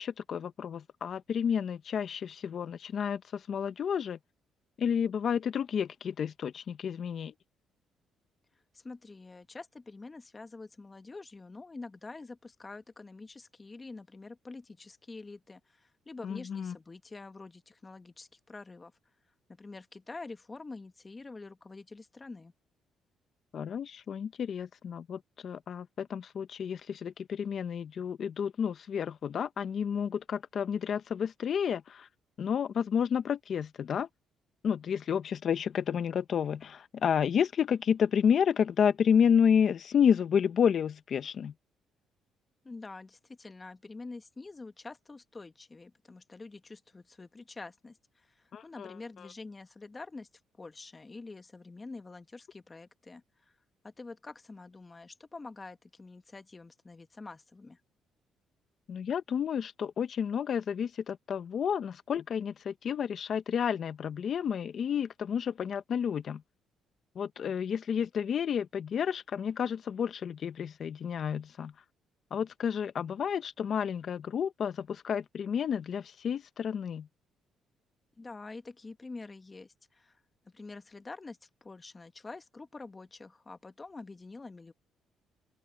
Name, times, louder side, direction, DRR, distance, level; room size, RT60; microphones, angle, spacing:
voice 1, 0.0-4.2 4.8-7.3 16.2-16.7 23.5-32.1 32.4-34.1 34.6-41.5 48.5-49.3 58.9-66.4 67.1-71.7 72.3-77.1, left 7 dB, 55° left, 1.1 m, -30 dB
voice 2, 8.7-18.9 19.5-22.5 42.6-50.3 50.6-53.2 53.8-57.8 78.2-80.2 80.5-84.7, left 3 dB, 25° left, 1.6 m, -46 dB
open air
cardioid pair, 85°, 0 cm